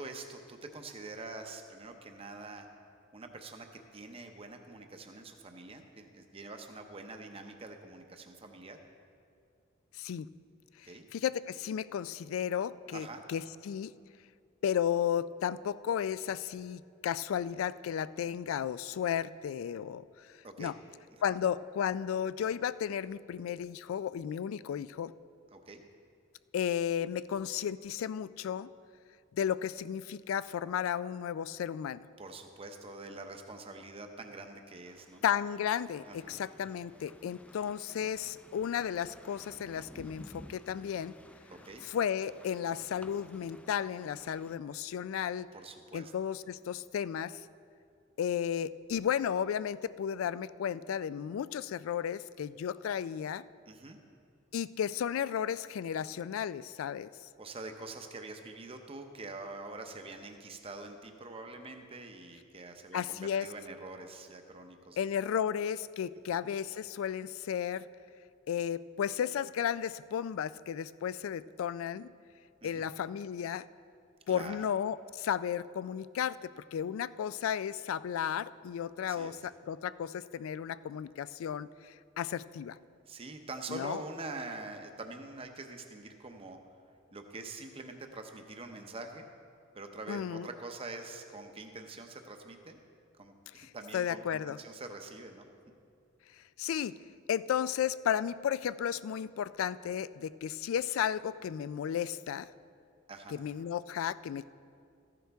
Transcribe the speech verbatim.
esto, ¿tú te consideras, primero que nada, una persona que tiene buena comunicación en su familia? ¿Llevas una buena dinámica de comunicación familiar? Sí. Okay. Fíjate que sí me considero que, que sí, pero tampoco es así casualidad que la tenga o suerte o... Okay. No, cuando, cuando yo iba a tener mi primer hijo y mi único hijo, okay. eh, me concienticé mucho de lo que significa formar a un nuevo ser humano. Por supuesto, de la responsabilidad tan grande que es, ¿no? Tan grande, ajá. Exactamente. Entonces, una de las cosas en las que me enfoqué también okay. fue en la salud mental, en la salud emocional, en todos estos temas. Eh, y bueno, obviamente pude darme cuenta de muchos errores que yo traía, uh-huh. y que son errores generacionales, ¿sabes? O sea, de cosas que habías vivido tú, que ahora se habían enquistado en ti probablemente y que se habían Así convertido es. en errores ya crónicos. En errores que, que a veces suelen ser, eh, pues esas grandes bombas que después se detonan en la familia por claro. no saber comunicarte, porque una cosa es hablar y otra, sí. osa, otra cosa es tener una comunicación asertiva. Sí, tan solo no. una, también hay que distinguir como lo que es simplemente transmitir un mensaje, pero otra vez, mm. otra cosa es con qué intención se transmite, con, también Estoy de con acuerdo. qué intención se recibe, ¿no? Sí, entonces para mí, por ejemplo, es muy importante de que si es algo que me molesta, Ajá. que me enoja, que me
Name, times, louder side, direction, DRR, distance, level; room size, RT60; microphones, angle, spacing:
voice 1, 0.0-2.7 3.1-3.7 3.9-8.8 10.8-11.0 12.9-13.2 20.4-20.8 25.5-25.8 32.2-35.2 36.0-36.4 41.5-41.8 45.5-46.1 53.7-54.0 57.4-65.0 66.3-66.4 72.6-72.9 74.3-74.6 79.1-79.4 83.1-86.6 87.1-89.3 89.7-92.8 93.2-95.5 103.1-103.4, right 3 dB, 30° right, 5 dB, 0.7 m, -45 dB
voice 2, 9.9-10.3 11.1-13.9 14.6-20.0 20.6-20.8 21.2-25.1 26.5-28.7 29.3-32.1 35.2-41.1 41.8-45.5 45.9-47.4 48.2-53.4 54.5-57.1 62.9-63.5 65.0-67.9 68.5-72.1 72.6-73.6 74.3-82.8 83.7-84.0 90.1-90.5 93.5-94.6 96.6-97.0 97.3-102.5 103.3-104.5, left 9 dB, 85° left, 18 dB, 0.3 m, -34 dB
sound 1, 34.8-44.6, left 1 dB, 5° left, 0.4 m, -55 dB
14.0 x 11.0 x 3.5 m, 2.3 s
head